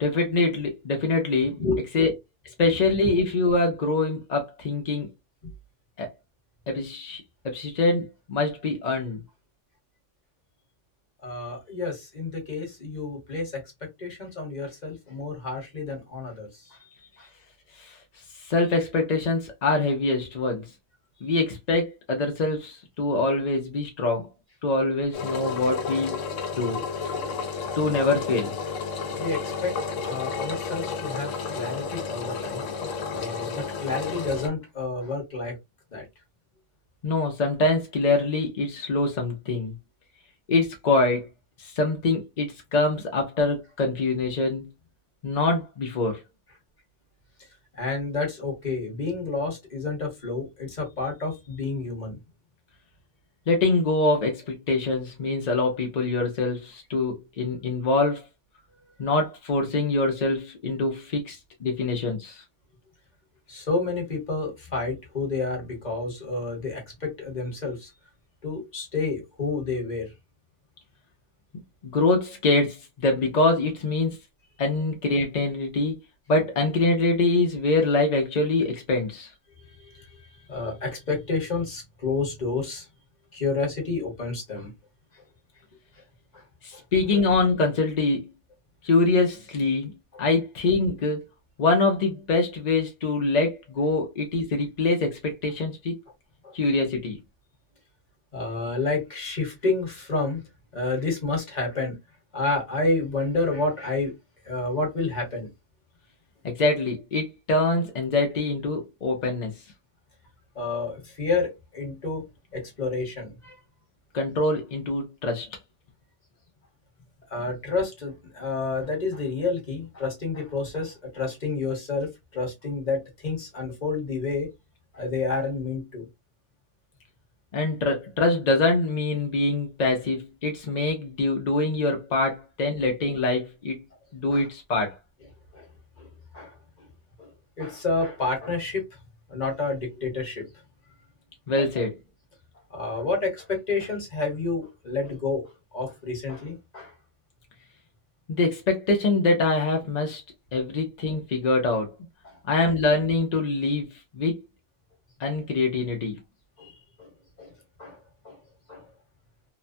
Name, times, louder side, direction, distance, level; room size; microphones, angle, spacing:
voice 1, 0.0-1.6 1.9-2.1 2.6-5.1 6.0-6.1 6.7-9.2 17.8-18.0 18.4-20.6 21.2-24.3 24.6-26.2 26.5-26.9 27.8-28.5 37.0-39.7 40.5-41.3 41.6-44.7 45.2-46.2 53.5-58.2 59.0-62.4 71.8-74.2 74.6-75.9 76.3-79.3 86.6-88.3 88.8-89.9 90.2-91.2 91.6-96.0 96.5-97.2 106.4-109.6 114.1-115.5 127.5-133.8 134.1-135.0 141.5-141.9 148.3-150.2 150.5-151.9 152.4-154.4 155.2-156.2, left 3 dB, 50° left, 0.5 m, -24 dB
voice 2, 1.6-2.1 11.2-13.6 14.0-16.5 17.2-17.3 27.0-27.1 29.1-29.8 30.0-32.6 33.1-35.5 35.9-36.0 47.7-52.2 63.5-67.9 68.4-70.1 79.8-80.1 80.5-82.9 83.3-84.7 96.4-96.5 98.3-100.4 100.7-101.9 102.3-104.1 104.4-105.5 110.5-112.2 112.5-113.6 117.3-124.5 124.9-126.1 134.3-134.5 135.5-135.7 136.0-136.1 136.3-136.5 137.2-137.3 137.6-138.8 139.3-140.4 141.6-141.7 142.7-145.4 145.7-146.9 152.2-152.4 156.6-157.1 157.4-157.5 157.8-158.0 158.2-158.4 158.7-158.8, left 3 dB, 35° left, 1.1 m, -29 dB
Engine, 25.1-34.5, left 5 dB, 75° left, 1.0 m, -32 dB
2.8 x 2.2 x 2.5 m
omnidirectional pair, 1.4 m